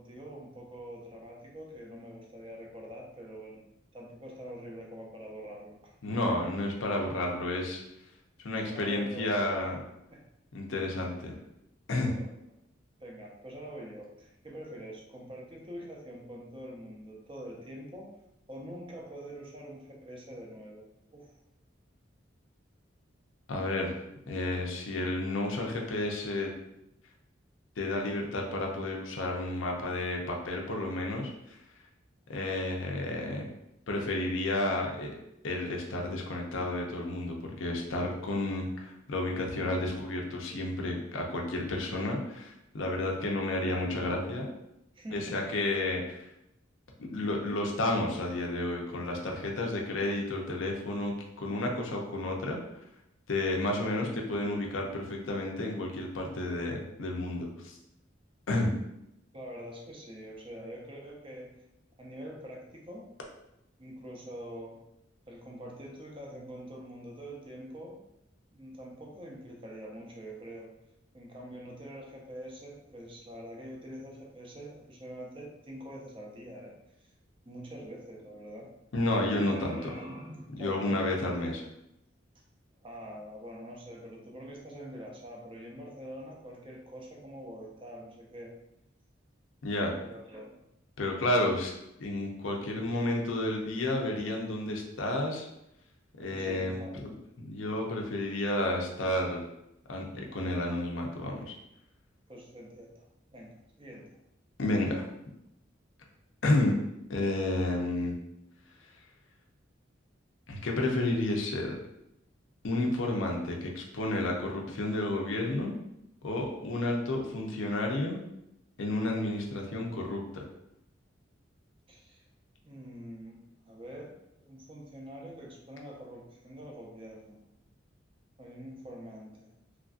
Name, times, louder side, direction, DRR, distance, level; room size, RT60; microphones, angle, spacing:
voice 1, 0.0-3.6 3.9-6.0 8.5-9.6 10.1-10.2 12.1-12.3 13.0-18.1 18.5-21.3 44.9-45.4 59.3-61.6 62.0-63.1 63.8-64.8 65.3-68.1 68.5-70.7 71.1-77.1 77.5-78.7 79.2-81.6 82.8-88.6 90.0-90.6 96.2-97.0 102.3-104.1 121.9-122.3 122.6-127.4 128.4-129.5, equal, 25° right, -1 dB, 0.5 m, -45 dB
voice 2, 6.0-7.8 8.4-9.8 10.5-11.3 11.9-12.1 23.5-24.0 24.3-26.5 27.8-31.3 32.3-33.5 33.9-35.1 35.4-44.5 45.1-46.2 47.0-52.6 53.3-57.8 58.5-58.7 78.9-79.8 80.6-81.6 89.6-89.9 91.0-91.7 92.0-95.5 96.2-97.1 97.4-99.4 99.9-101.5 104.6-105.0 106.4-106.7 107.1-108.1 110.5-111.8 112.6-115.7 116.2-118.2 118.8-120.5, left 2 dB, 90° left, 0 dB, 0.6 m, -31 dB
3.1 x 2.5 x 2.4 m, 0.83 s
head